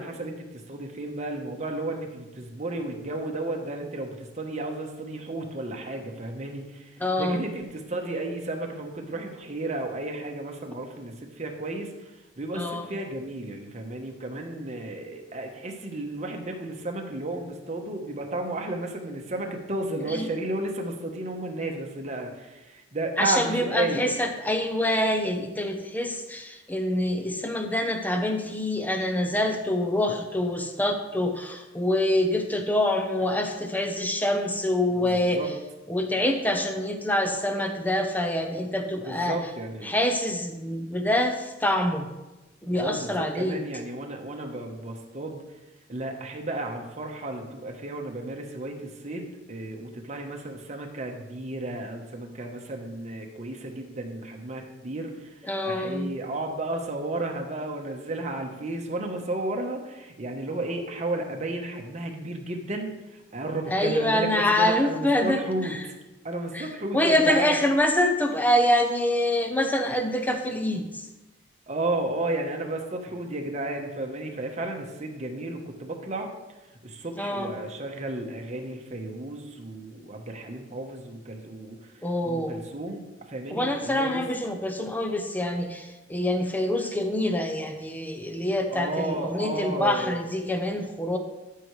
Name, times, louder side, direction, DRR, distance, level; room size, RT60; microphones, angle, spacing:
voice 1, 0.0-24.0 35.0-35.5 39.0-40.0 42.7-45.4 45.9-65.9 66.2-67.6 71.7-76.3 76.8-84.2 88.7-90.2, right 2 dB, 40° right, 2 dB, 1.1 m, -33 dB
voice 2, 7.0-7.4 12.5-12.9 20.1-20.3 23.2-35.4 35.9-39.4 39.8-42.1 42.6-43.6 55.4-56.2 63.7-65.4 66.5-66.7 66.9-71.1 77.2-77.5 82.0-82.6 83.5-91.2, left 1 dB, 10° left, 5 dB, 0.7 m, -26 dB
13.0 x 5.6 x 3.2 m, 1.1 s
head